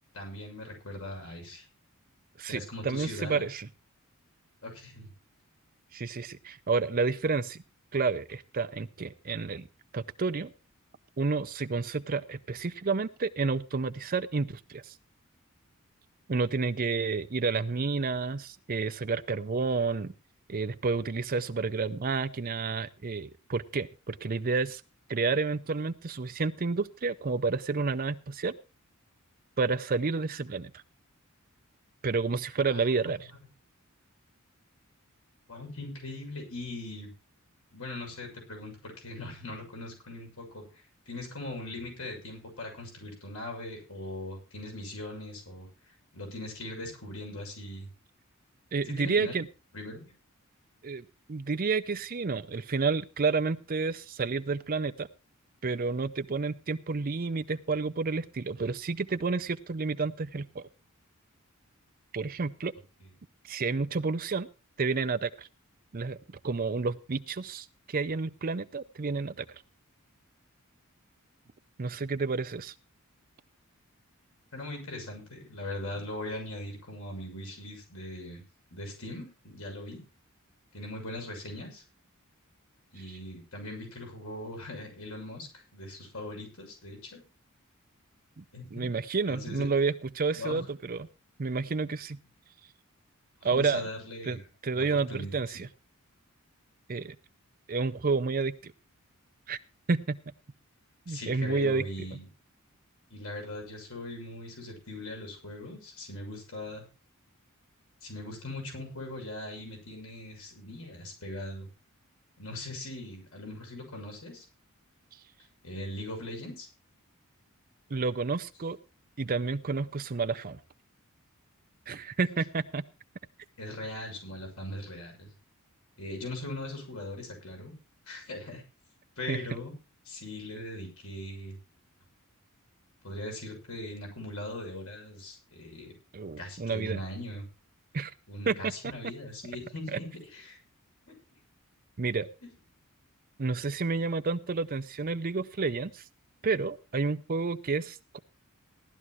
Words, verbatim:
También me recuerda a ese. O sea, es Sí, como tu también se ciudad. parece. Ok. Sí, sí, sí. Ahora, la diferencia clave está en que en el Factorio uno se concentra específicamente en automatizar industrias. Uno tiene que ir a las minas, eh, sacar carbón, eh, después utiliza eso para crear máquinas. Eh, ¿por qué? Porque la idea es crear eventualmente suficiente industria como para hacer una nave espacial para salir de ese planeta, pero como si fuera la vida real. Ah, wow, qué increíble. Y bueno, no sé, te pregunto porque no, no lo conozco ni un poco. ¿Tienes como un límite de tiempo para construir tu nave o tienes misiones o lo tienes que ir descubriendo así? Eh, ¿Sí tiene diría final que, primero? eh, diría que sí, no. El final claramente es salir del planeta, pero no te ponen tiempos límites o algo por el estilo, pero sí que te pone ciertos limitantes el juego. Por ejemplo, Ok. si hay mucha polución, te vienen a atacar. La- como los bichos que hay en el planeta te vienen a atacar. No sé qué te parece eso. Pero muy interesante. La verdad lo voy a añadir como a mi wishlist de, de Steam. Ya lo vi. Tiene muy buenas reseñas. Y también vi que lo jugó Elon Musk, de sus favoritos, de hecho. Me imagino, Entonces, no lo había escuchado ese wow, dato, pero me imagino que sí. vamos a Ahora te, darle te la doy una oportunidad. advertencia. Eh, es un juego muy adictivo. Sí, Es muy creo. adictivo. Y, y la verdad yo soy muy susceptible a los juegos. Si me gusta, si me gusta mucho un juego, ya ahí me tienes días pegado. No sé si, a lo mejor si lo conoces, el League of Legends. Lo conozco y también conozco su mala fama. Es real, su mala fama es real. Eh, yo no soy uno de esos jugadores, aclaro, pero sí le dediqué, podría decirte, un acumulado de horas, eh, Uh, casi una que un vida. año, un, casi una vida, sí. Mira, no sé si me llama tanto la atención el League of Legends, pero hay un juego que es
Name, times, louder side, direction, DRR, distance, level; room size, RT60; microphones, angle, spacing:
voice 1, 0.1-1.6 2.5-3.5 4.6-5.1 32.7-33.1 35.5-37.1 37.7-40.7 41.1-45.7 46.1-47.9 48.9-49.4 49.7-50.0 74.5-78.4 78.7-80.0 80.7-81.8 82.9-87.2 88.5-88.9 89.3-89.7 90.3-90.6 93.5-94.4 94.7-95.6 101.1-102.3 103.1-106.8 108.0-111.7 112.4-114.4 115.6-116.7 123.6-125.3 126.0-127.7 128.1-128.6 129.2-129.7 130.0-131.6 133.0-135.9 136.4-137.4 138.3-140.1 140.3-140.6 141.1-141.2, left 1 dB, 75° left, 2 dB, 6.7 m, -40 dB
voice 2, 2.4-3.7 5.9-7.6 7.9-9.7 9.9-10.5 11.2-15.0 16.3-20.1 20.5-24.8 25.1-28.5 29.6-30.7 32.0-33.3 48.7-49.5 50.8-55.1 55.6-60.7 62.1-62.7 63.4-64.5 64.8-65.5 65.9-66.2 66.4-69.5 71.8-72.7 88.4-88.5 88.7-91.1 91.4-92.2 93.4-93.8 94.2-95.7 96.9-97.2 97.7-98.7 99.5-99.6 99.9-100.2 101.1-101.9 115.1-115.2 117.9-118.8 119.2-120.6 121.9-122.8 129.3-129.4 136.1-137.0 137.9-138.1 138.5-138.6 139.9-140.0 142.0-142.3 143.4-146.1 146.4-148.2, right 4 dB, 40° right, 10 dB, 0.6 m, -30 dB
17.5 x 12.5 x 3.1 m, 0.31 s
head